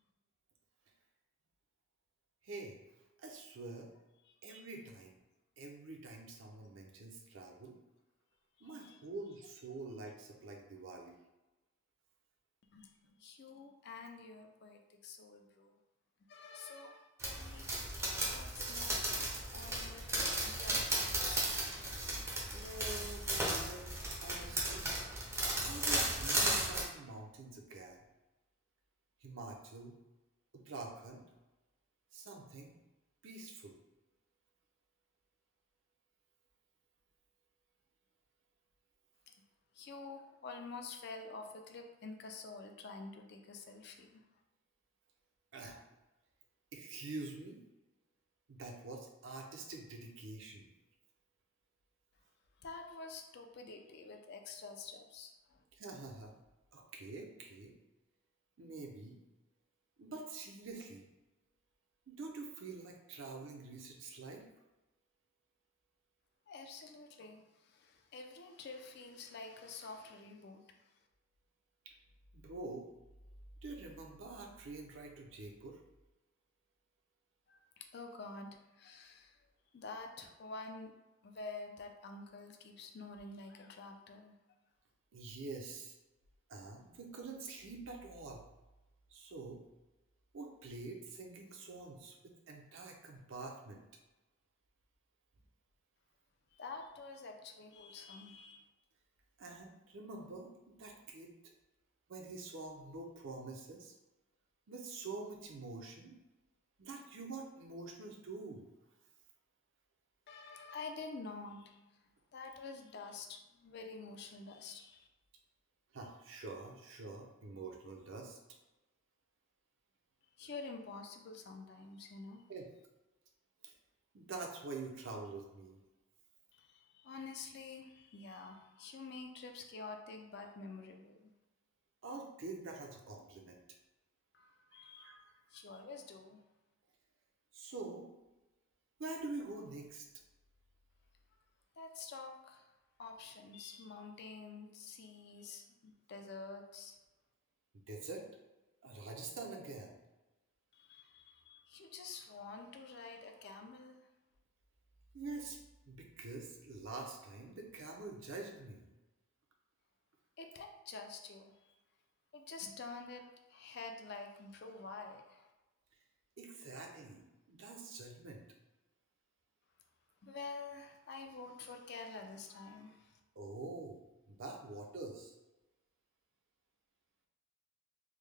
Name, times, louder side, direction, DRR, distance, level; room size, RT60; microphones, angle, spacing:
voice 1, 2.4-2.8 3.2-3.9 4.4-5.2 5.6-7.8 8.6-11.2 22.5-23.9 24.2-24.9 25.6-28.0 29.2-30.0 30.5-31.2 32.1-32.8 33.2-33.8 45.5-45.8 46.7-47.6 48.5-50.7 55.7-56.3 56.7-57.8 58.6-59.2 60.0-61.0 62.1-64.4 71.9-72.0 72.3-72.9 73.6-75.8 85.1-85.9 86.5-88.5 89.1-89.6 90.3-93.8 99.4-100.5 100.8-101.3 102.1-103.9 104.7-106.1 106.8-108.6 115.9-118.4 122.5-122.7 123.6-123.7 124.1-125.8 132.0-133.6 135.0-135.2 137.5-138.1 139.0-140.1 147.9-148.2 148.8-150.0 155.1-155.6 155.9-158.9 166.4-168.4 173.4-174.0 174.3-175.4, right 3 dB, 65° right, 2 dB, 0.5 m, -46 dB
voice 2, 8.6-9.0 12.7-15.7 16.3-17.8 18.2-20.1 20.4-21.5 39.3-39.4 39.7-44.2 52.6-55.6 66.5-70.6 77.5-79.4 79.7-80.9 81.2-84.3 96.5-98.6 110.3-111.8 112.3-115.1 120.4-122.4 126.5-131.3 134.3-135.2 135.5-136.4 141.8-142.7 143.0-147.0 150.7-154.0 160.4-161.8 162.3-165.5 170.2-173.2, left 4 dB, 50° left, 5 dB, 0.4 m, -49 dB
sound 1, 17.2-26.9, right 1 dB, 10° right, 0.5 m, -35 dB
3.6 x 2.1 x 3.2 m, 1.0 s
head